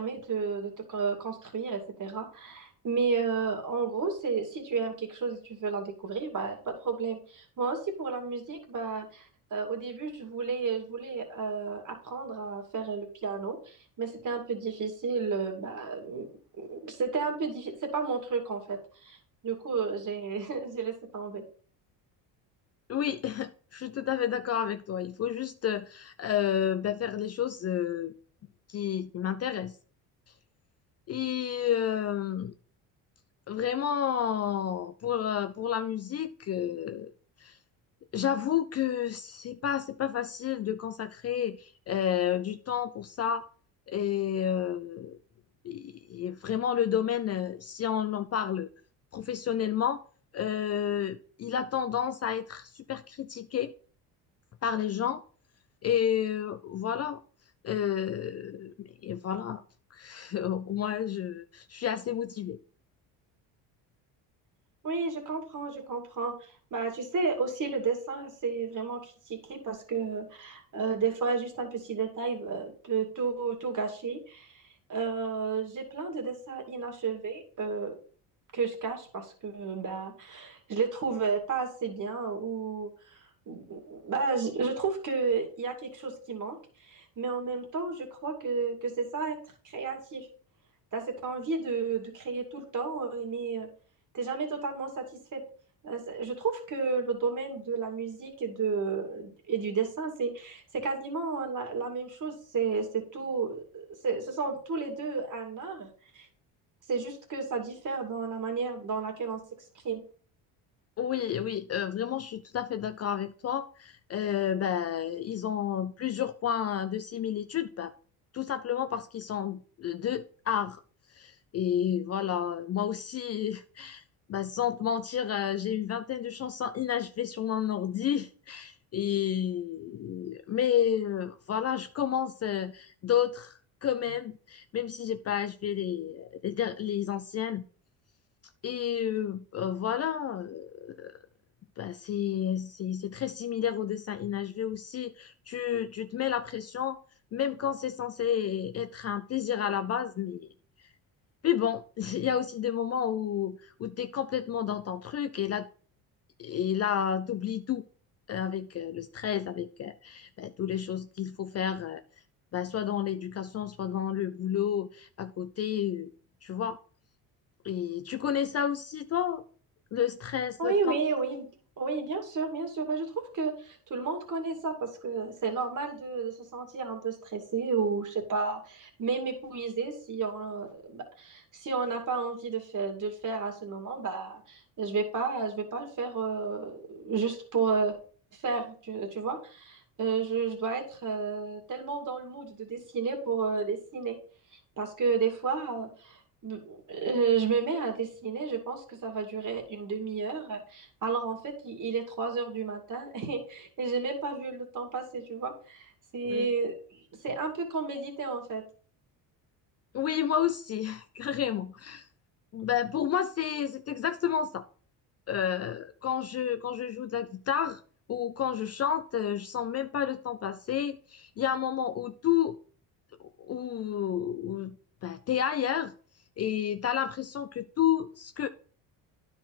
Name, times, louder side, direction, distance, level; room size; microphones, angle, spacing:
voice 1, 0.0-16.3 16.6-19.2 19.4-21.4 64.8-74.6 74.9-78.0 78.5-83.2 83.5-86.6 86.9-89.4 89.6-90.3 90.9-93.7 94.1-95.4 95.8-105.9 106.1-106.3 106.9-109.4 109.8-110.0 170.6-171.5 171.8-188.0 188.4-194.2 194.8-208.6, right 5 dB, 45° right, 2.3 m, -32 dB
voice 2, 22.9-28.2 28.7-29.8 31.1-32.5 33.5-37.1 37.4-37.6 38.1-43.5 43.9-45.2 45.6-48.7 49.1-50.0 50.3-53.7 54.6-55.2 55.8-57.2 57.6-59.6 59.9-62.6 111.0-117.9 118.3-120.8 121.1-124.0 124.3-137.6 138.6-141.1 141.8-147.0 147.3-150.4 151.4-155.7 156.4-157.8 158.3-162.0 162.5-166.1 166.4-166.8 167.6-169.4 169.9-171.0 206.2-206.5 209.9-212.1 212.5-214.6 215.3-217.8 218.1-222.6 223.2-224.8 225.0-225.9 226.4-228.5, left 9 dB, 35° left, 0.4 m, -31 dB
10.0 x 4.3 x 4.0 m
supercardioid pair, 80°, 44 cm